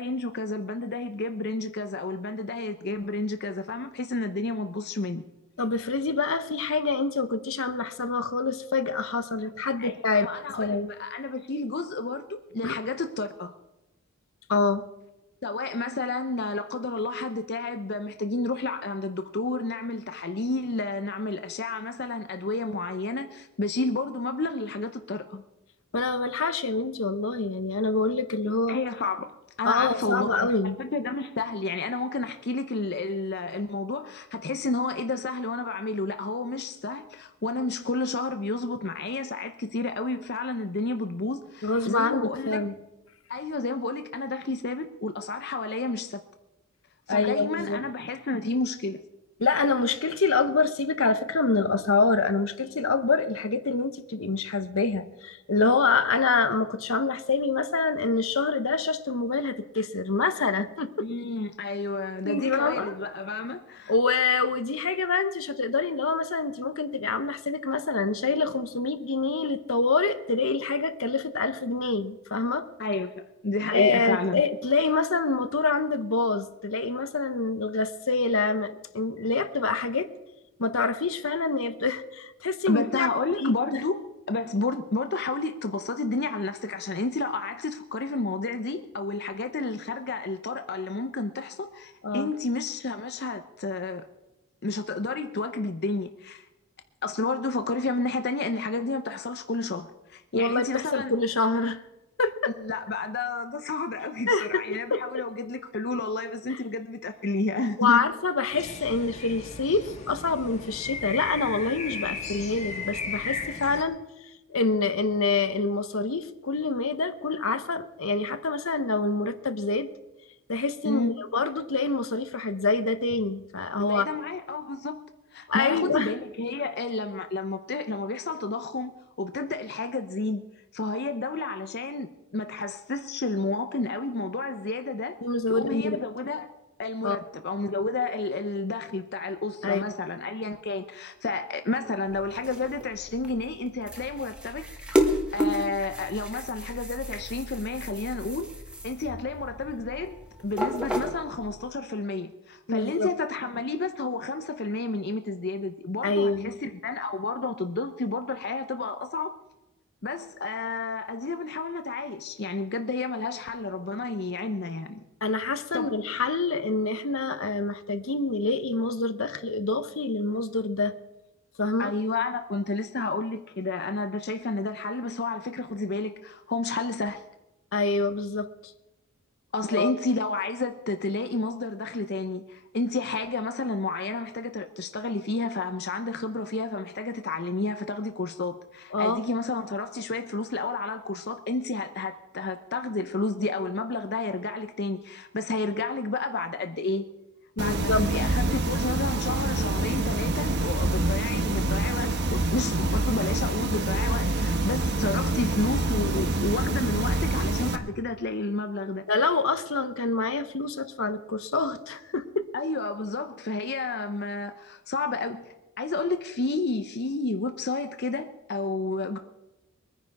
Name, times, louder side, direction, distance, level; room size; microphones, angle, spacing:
voice 1, 0.0-5.2 9.8-13.5 15.4-25.4 28.7-30.3 30.6-42.7 43.3-46.2 47.1-49.0 61.0-63.9 72.8-73.1 73.4-74.4 82.7-84.0 84.3-94.0 94.6-96.4 97.0-101.1 102.5-108.0 120.8-121.1 123.9-125.0 125.3-128.9 129.2-130.4 130.7-135.2 135.5-136.5 136.8-144.7 145.3-148.5 148.8-150.2 150.4-159.3 160.0-165.0 165.7-165.9 171.8-177.2 179.5-197.0 197.6-209.0 212.5-219.2, left 3 dB, 50° left, 0.7 m, -31 dB
voice 2, 5.6-10.3 10.6-10.9 12.6-12.7 14.5-14.9 25.9-28.8 29.6-30.7 41.6-42.8 47.1-47.8 49.4-61.1 62.2-62.9 63.9-72.7 73.7-80.1 80.6-83.1 83.4-83.8 92.0-92.3 100.3-101.8 102.2-102.5 104.3-105.0 106.5-106.6 107.8-114.0 114.5-119.9 120.5-124.1 125.5-126.1 135.2-136.0 137.0-137.2 139.6-139.8 152.7-153.1 156.0-156.5 165.2-170.9 171.6-171.9 177.7-178.7 179.7-179.9 188.9-189.2 197.6-198.0 209.1-212.5, left 4 dB, 80° left, 0.9 m, -26 dB
sound 1, 108.5-113.8, left 5 dB, 35° left, 1.6 m, -36 dB
sound 2, 142.1-151.6, equal, 5° right, 1.3 m, -32 dB
sound 3, 197.6-207.8, right 2 dB, 55° right, 1.1 m, -26 dB
23.0 x 9.8 x 4.7 m
head